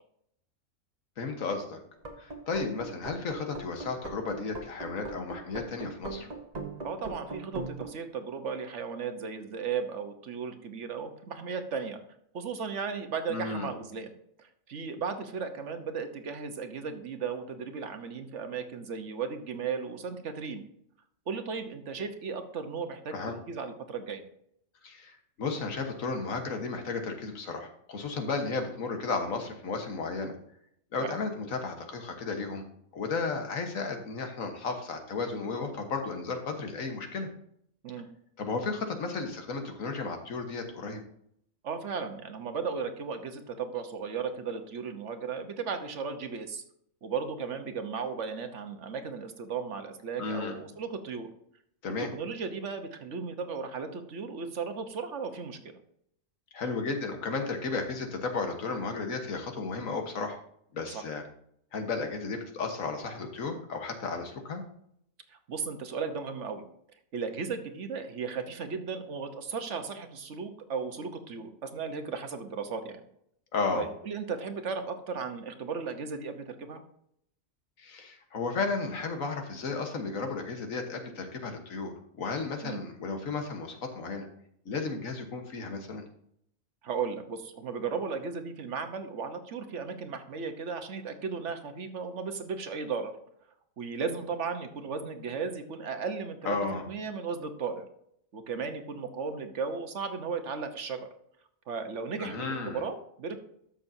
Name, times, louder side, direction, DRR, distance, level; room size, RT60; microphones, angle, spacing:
voice 1, 1.2-1.8 2.2-6.3 13.3-13.7 23.1-23.3 24.8-30.3 30.9-32.6 32.9-37.3 38.4-41.0 50.2-50.6 51.8-52.1 56.5-60.4 60.7-61.2 61.7-64.6 73.5-73.9 77.8-84.3 84.6-86.0 96.5-96.8 102.2-102.8, left 4 dB, 85° left, 5 dB, 1.7 m, -34 dB
sound 1, 1.9-7.9, right 3 dB, 35° right, 1.0 m, -40 dB
voice 2, 6.8-12.0 12.3-14.1 14.4-20.6 21.3-24.2 31.0-31.2 37.8-38.1 41.6-46.6 47.0-51.3 52.0-55.6 60.9-61.0 65.3-66.7 67.1-73.0 73.7-76.8 82.6-82.8 86.8-93.1 93.8-97.8 98.3-101.1 101.7-103.4, right 5 dB, 65° right, 8 dB, 1.3 m, -35 dB
13.0 x 6.5 x 2.7 m, 0.70 s
omnidirectional pair, 1.4 m